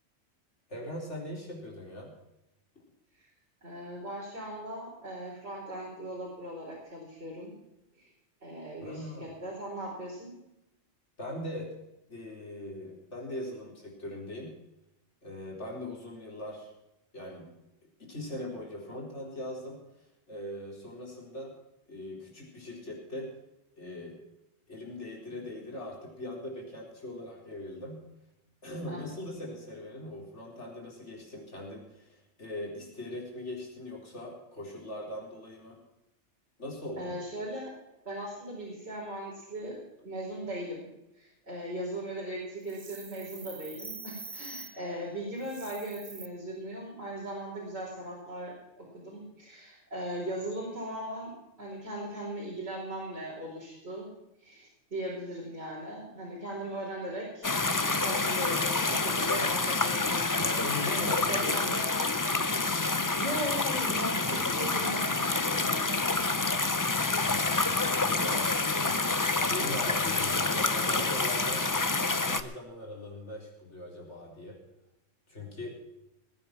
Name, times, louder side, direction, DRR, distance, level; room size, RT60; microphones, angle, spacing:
voice 1, 0.7-2.1 8.8-9.3 11.2-11.7 12.1-14.5 15.2-16.7 17.1-17.5 18.0-21.5 21.9-23.3 23.8-24.2 24.7-28.0 28.6-35.8 36.6-37.2 60.4-61.8 67.2-67.6 68.0-68.5 69.4-71.7 72.2-74.6 75.3-75.7, left 1 dB, 65° left, -2 dB, 4.7 m, -40 dB
voice 2, 3.6-7.6 7.9-8.1 8.4-10.3 28.9-29.0 37.0-37.7 38.0-39.8 40.0-40.9 41.2-51.3 51.6-54.1 54.4-57.5 57.8-60.8 61.3-61.9 63.1-66.2, right 1 dB, 55° right, -6 dB, 4.9 m, -38 dB
sound 1, 42.6-44.7 45.4-46.3, right 5 dB, 35° right, 0.4 m, -45 dB
sound 2, 43.8-45.3, left 1 dB, 45° left, 3.8 m, -52 dB
sound 3, 57.4-72.4, left 3 dB, 20° left, 0.5 m, -28 dB
20.5 x 9.0 x 6.0 m, 0.89 s
omnidirectional pair, 1.3 m